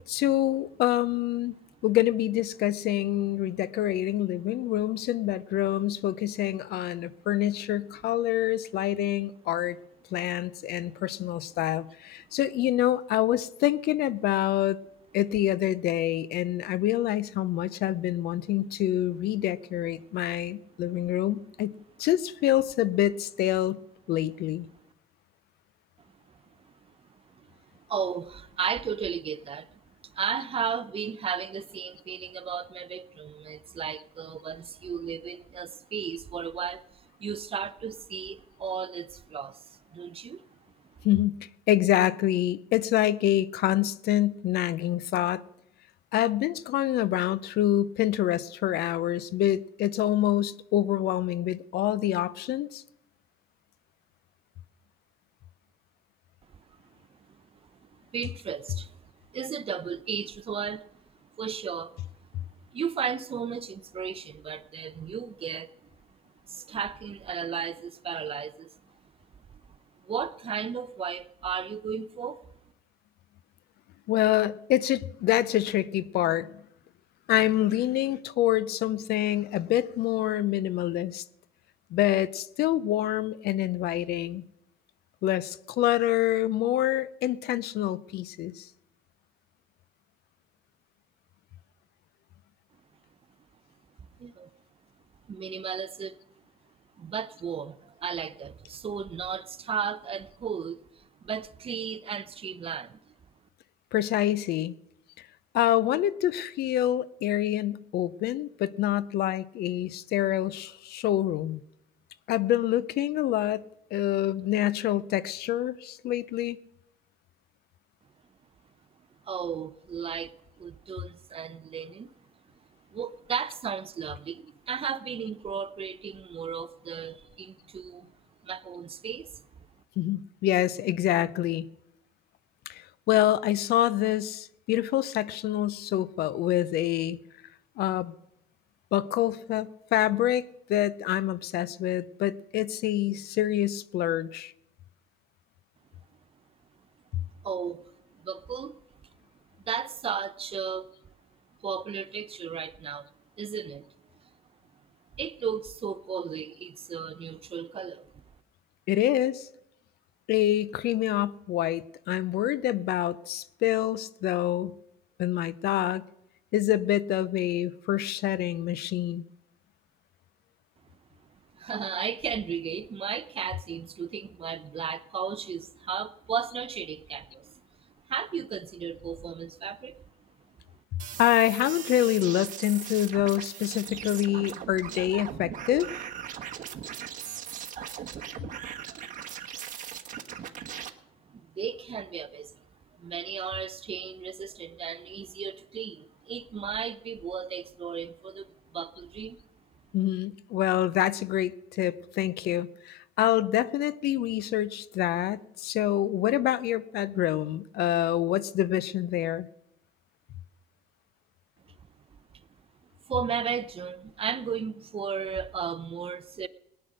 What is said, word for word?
So, um, we're going to be discussing redecorating living rooms and bedrooms, focusing on furniture colors, lighting, art, plants, and personal style. So, you know, I was thinking about it the other day and I realized how much I've been wanting to redecorate my living room. It just feels a bit stale lately. Oh, I totally get that. I have been having the same feeling about my bedroom. It's like uh, once you live in a space for a while, you start to see all its flaws, don't you? Exactly. It's like a constant nagging thought. I've been scrolling around through Pinterest for hours, but it's almost overwhelming with all the options. Pinterest is a double edged sword for sure. You find so much inspiration, but then you get stuck in analysis paralysis. What kind of vibe are you going for? Well, it's a that's a tricky part. I'm leaning towards something a bit more minimalist, but still warm and inviting. Less clutter, more intentional pieces. Minimalism but warm. I like that. So not stark and cold, but clean and streamlined. Precisely. I wanted to feel airy and open, but not like a sterile sh- showroom. I've been looking a lot of natural textures lately. Oh, like woodens and linen. Wo- That sounds lovely. I have been incorporating more of the into my own space. Mhm. Yes, exactly. Well, I saw this beautiful sectional sofa with a uh, buckle fa- fabric that I'm obsessed with, but it's a serious splurge. Oh, buckle. That's such a popular texture right now, isn't it? It looks so cozy. It's a neutral color. It is. A creamy off white. I'm worried about spills though, and my dog is a bit of a forgetting machine. I can relate. My cat seems to think my black couch is her personal shading canvas. Have you considered performance fabric? I haven't really looked into those specifically. Are they effective? They can be amazing. Many are stain resistant and easier to clean. It might be worth exploring for the buckle dream. Mhm. Well, that's a great tip. Thank you. I'll definitely research that. So, what about your bedroom? Uh, what's the vision there? For my bedroom, I'm going for a more simple.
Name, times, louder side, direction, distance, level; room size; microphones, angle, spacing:
voice 1, 0.1-1.5 1.8-9.8 10.1-14.8 15.1-23.8 24.1-24.7 41.0-45.4 46.1-52.8 74.1-76.5 77.3-81.2 81.9-84.4 85.2-88.7 103.9-104.7 105.5-111.6 112.3-113.6 113.9-116.6 130.0-131.7 132.7-137.2 137.8-138.1 138.9-144.5 147.1-147.2 158.9-159.5 160.3-164.7 165.2-166.0 166.5-169.2 181.2-185.9 199.9-209.5, left 13 dB, 70° left, 0.6 m, -26 dB
voice 2, 27.9-40.4 57.3-57.4 57.9-59.0 59.3-60.9 61.2-62.0 62.7-65.7 66.5-68.7 70.0-72.4 94.2-94.5 95.3-96.2 97.0-103.0 119.2-122.1 122.9-128.1 128.4-129.4 147.4-147.8 148.2-148.7 149.7-150.9 151.6-153.1 153.4-153.9 155.2-158.1 171.5-177.5 178.1-180.0 191.3-192.5 193.0-199.4 213.1-216.5, right 7 dB, 35° right, 0.6 m, -34 dB
sound 1, 181.0-190.9, right 9 dB, 50° right, 1.3 m, -39 dB
18.5 x 9.6 x 6.3 m
cardioid pair, 110°, 17 cm